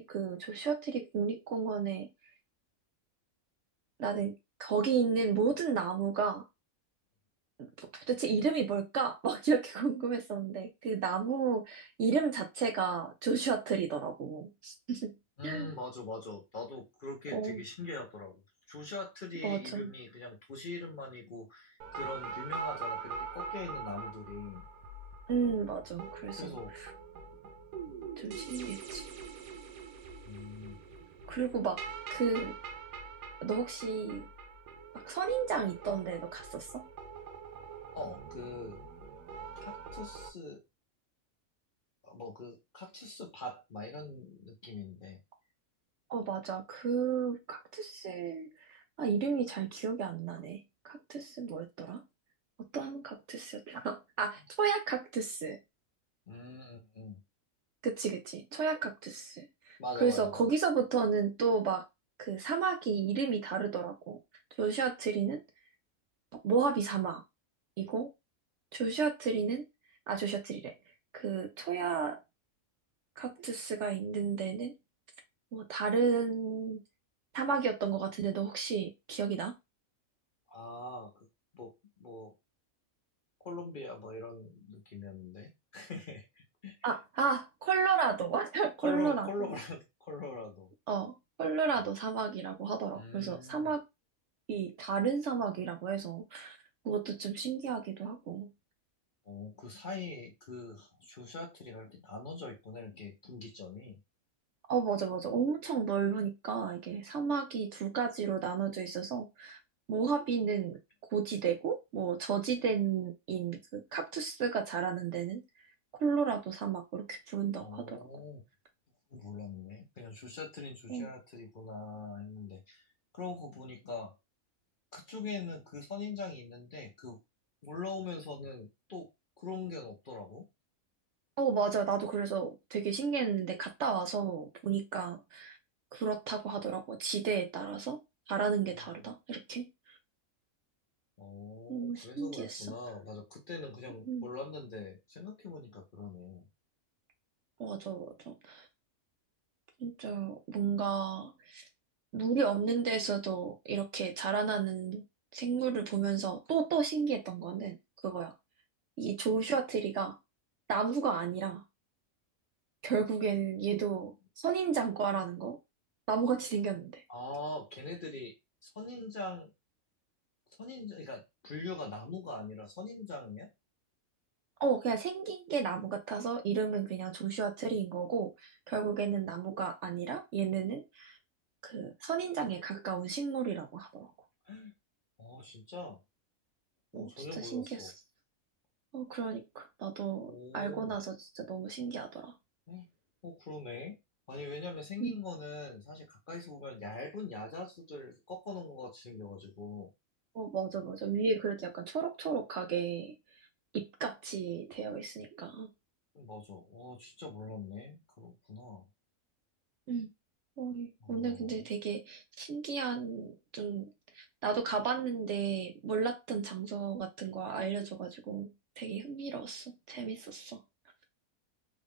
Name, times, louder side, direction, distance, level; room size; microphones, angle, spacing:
voice 1, 0.0-2.1 4.0-4.3 4.6-6.5 7.8-15.1 15.4-15.7 17.3-17.6 19.4-19.9 25.3-26.9 28.2-29.1 31.3-31.8 32.1-32.5 33.4-34.3 34.9-36.9 46.1-52.0 52.7-55.6 57.8-61.8 62.2-64.2 64.6-65.4 66.3-67.2 67.8-68.1 68.7-69.6 70.1-70.7 71.1-72.2 73.2-74.7 75.5-76.8 77.3-79.5 86.8-89.3 90.9-91.1 91.4-93.8 94.5-96.6 96.8-98.5 104.7-109.6 109.9-110.8 111.1-115.4 116.0-118.0 120.9-121.1 131.4-135.6 135.9-138.0 138.3-140.0 141.7-142.7 144.1-144.3 147.6-148.7 149.8-151.6 152.1-155.0 155.3-157.8 158.0-158.3 159.0-160.2 160.7-161.6 162.8-165.6 166.1-167.0 174.6-181.2 181.6-184.1 186.9-187.9 188.9-192.3 195.0-195.2 200.3-203.1 203.7-205.7 209.9-210.1 210.6-213.9 214.1-218.5 218.8-220.6, right 6 dB, 65° right, 0.8 m, -33 dB
voice 2, 15.4-24.7 26.2-26.7 30.2-30.8 37.9-38.8 39.6-40.6 42.0-45.2 56.3-57.2 59.8-60.4 80.5-81.3 81.5-82.3 83.4-86.8 88.8-90.7 92.9-93.7 99.2-104.0 117.6-118.4 119.1-122.8 123.1-124.1 124.9-127.2 127.6-129.1 129.4-130.4 138.7-139.0 141.2-146.5 167.1-168.3 168.6-169.5 170.6-173.5 184.4-184.7 185.2-186.0 186.9-187.9 190.3-191.0 192.7-192.9 193.2-194.0 194.3-199.9 206.1-208.8 211.0-211.6, left 3 dB, 45° left, 0.8 m, -43 dB
sound 1, 21.8-40.3, right 6 dB, 85° right, 1.1 m, -44 dB
3.7 x 2.3 x 3.5 m
omnidirectional pair, 1.5 m